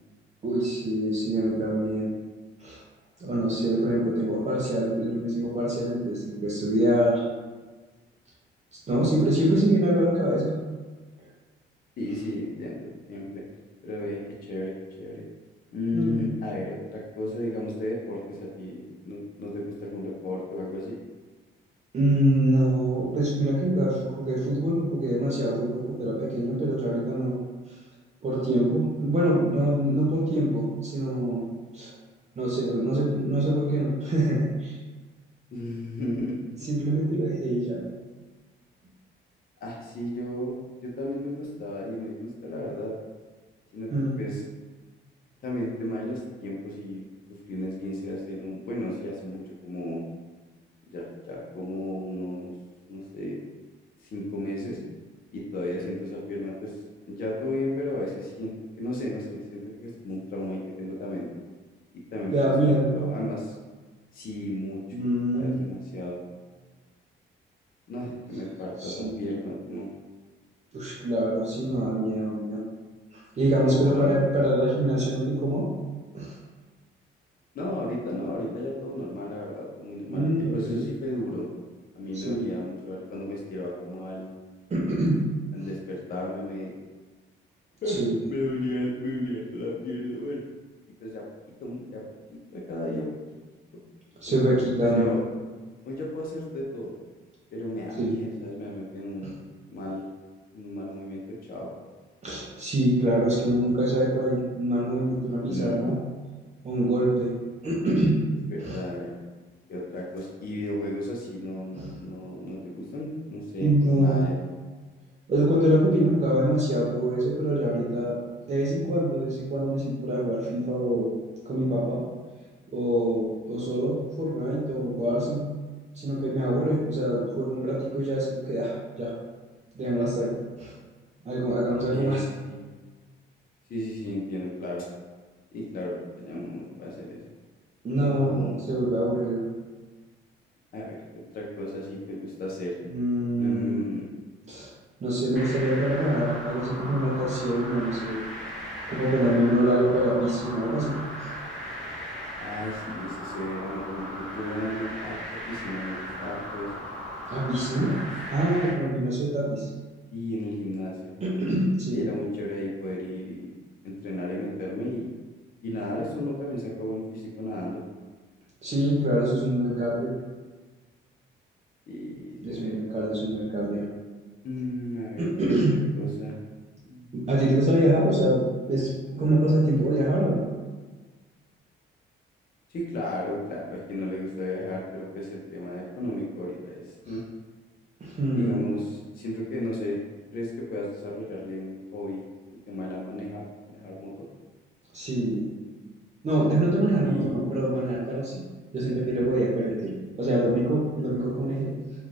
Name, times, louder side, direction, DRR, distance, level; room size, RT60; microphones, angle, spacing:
voice 1, 0.4-2.1 2.6-2.8 3.2-7.2 8.7-10.5 15.9-16.3 21.9-27.3 28.2-31.4 31.7-31.9 32.4-34.8 36.7-37.8 43.9-44.2 62.3-62.9 64.9-65.6 68.8-69.3 70.7-72.6 73.1-75.7 76.1-76.3 80.1-80.8 82.1-82.4 84.7-85.2 87.9-88.1 94.2-95.1 98.0-98.1 102.2-106.0 106.6-107.3 107.6-108.2 108.6-108.8 111.7-111.9 113.6-114.3 115.3-118.2 118.5-121.1 121.5-122.0 122.7-125.4 126.0-129.1 129.7-130.7 131.3-132.2 137.8-139.4 142.9-143.8 144.5-144.7 145.0-148.2 148.9-151.3 157.3-157.9 158.3-159.7 161.2-162.1 168.6-170.1 172.4-173.8 175.2-175.7 177.1-180.4 188.0-188.6 194.9-195.5 196.2-198.4 198.7-199.9 200.2-201.7, right 1 dB, 35° right, -5 dB, 0.6 m, -25 dB
voice 2, 12.0-13.4 13.8-14.2 14.5-14.7 15.0-15.2 15.7-20.9 35.5-36.4 39.6-40.5 40.8-42.9 43.7-43.9 44.2-44.4 45.4-47.0 47.3-50.0 50.9-52.5 52.9-53.4 54.0-54.8 55.3-56.8 57.1-61.3 61.9-63.6 64.1-65.1 65.3-66.2 67.9-69.9 73.6-74.3 77.5-81.4 81.9-84.3 84.9-86.7 87.8-88.0 88.3-90.4 91.0-91.2 91.6-92.0 92.5-93.1 94.3-95.2 95.8-96.9 97.5-99.3 99.7-100.0 100.5-101.2 101.5-101.7 105.5-105.9 108.5-109.1 109.7-114.3 131.9-132.6 133.7-134.9 135.5-137.2 138.0-138.6 140.7-142.7 143.4-144.1 152.4-155.2 155.5-156.8 157.7-157.8 160.1-161.1 161.9-163.5 163.8-165.1 165.6-167.8 171.9-172.8 174.4-175.3 175.7-176.3 176.8-177.1 182.7-187.2 188.3-190.0 190.3-192.2 192.5-193.4 193.7-194.1 197.0-197.3, left 1 dB, 50° left, -3 dB, 0.6 m, -34 dB
sound 1, 145.3-158.7, equal, 5° left, 0.9 m, -37 dB
2.5 x 2.3 x 3.2 m, 1.3 s
cardioid pair, 90°, 20 cm